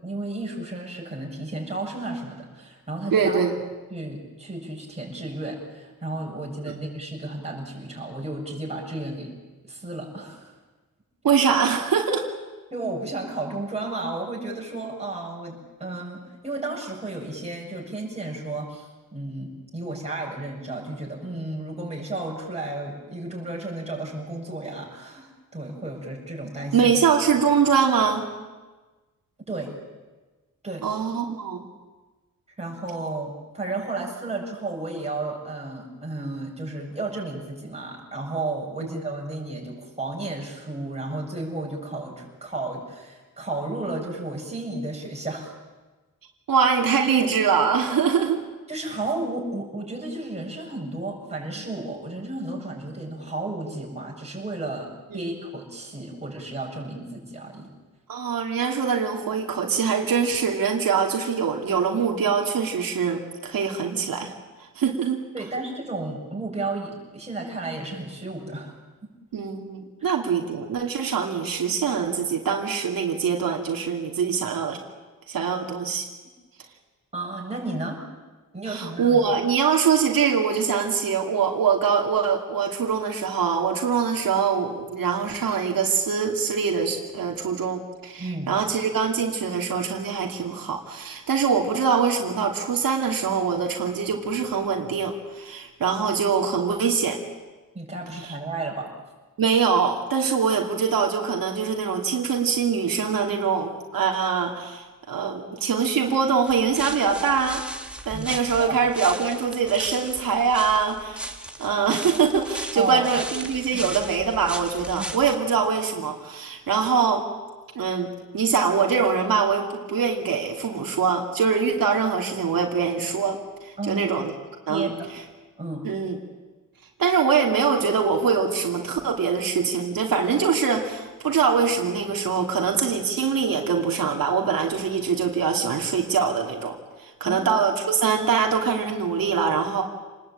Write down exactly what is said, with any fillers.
因为艺术生是可能提前招生啊什么的，然后他对对去去去去填志愿，然后我记得那个是一个很大的体育场，我就直接把志愿给撕了。为啥？因为我不想考中专嘛，我会觉得说啊，我嗯，因为当时会有一些就是偏见说，嗯，以我狭隘的认知啊，就觉得嗯，如果美校出来一个中专生能找到什么工作呀？对，会有这这种担心。美校是中专吗？对对，哦，然后反正后来撕了之后，我也要嗯嗯，就是要证明自己嘛。然后我记得我那年就狂念书，然后最后就考考考入了就是我心仪的学校。哇，你太励志了。就是毫无我我觉得就是人生很多，反正是我我人生很多转折点都毫无计划，只是为了憋一口气，或者是要证明自己而已。哦，人家说的人活一口气，还真是人只要就是有有了目标，确实是可以狠起来。对，但是这种目标也现在看来也是很虚无的。嗯，那不一定，那至少你实现了自己当时那个阶段，就是你自己想要的想要的东西。啊，那你呢？你有什么很我，你要说起这个，我就想起我，我高我我初中的时候，我初中的时候，然后上了一个私私立的呃初中，然后嗯其实刚进去的时候成绩还挺好，但是我不知道为什么到初三的时候，我的成绩就不是很稳定，然后就很危险。你该不是谈恋爱了吧？没有，但是我也不知道，就可能就是那种青春期女生的那种呃呃情绪波动会影响比较大，但那个时候又开始比较关注自己的身材啊，嗯，就关注哦，关注一些有的没的吧，我觉得我也不知道为什么。然后，嗯，你想我这种人吧，我也不不愿意给父母说，就是遇到任何事情我也不愿意说，就那种嗯，可能，憋的，嗯嗯。但是我也没有觉得我会有什么特别的事情，就反正就是不知道为什么那个时候可能自己精力也跟不上吧。我本来就是一直就比较喜欢睡觉的那种，可能到了初三大家都开始努力了，然后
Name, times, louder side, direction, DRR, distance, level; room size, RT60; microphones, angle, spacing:
voice 1, 0.0-3.4 3.9-9.3 9.6-10.5 12.7-25.3 25.5-26.9 29.5-29.7 30.6-30.9 32.6-45.5 48.7-57.7 65.3-68.8 70.0-70.1 77.1-78.0 78.5-79.2 88.2-88.5 97.7-98.9 108.1-108.3 108.6-108.8 112.7-113.1 113.7-113.9 115.0-115.1 123.8-124.1 124.7-125.1 125.6-125.9 137.2-137.5, right 2 dB, 20° right, -2 dB, 7.4 m, -33 dB
voice 2, 3.1-3.5 11.2-12.3 26.7-28.3 30.8-31.6 46.5-48.4 55.1-55.3 58.1-64.3 64.8-65.2 69.3-74.8 75.3-76.0 78.7-97.2 98.2-98.3 99.4-107.6 108.1-111.3 111.6-117.2 117.7-124.3 124.7-124.9 125.8-126.2 127.0-139.8, right 6 dB, 80° right, 1 dB, 2.7 m, -23 dB
sound 1, 106.4-115.4, right 1 dB, 5° right, 1.8 m, -37 dB
28.0 x 20.5 x 8.8 m, 1.2 s
wide cardioid pair, 125°, 34 cm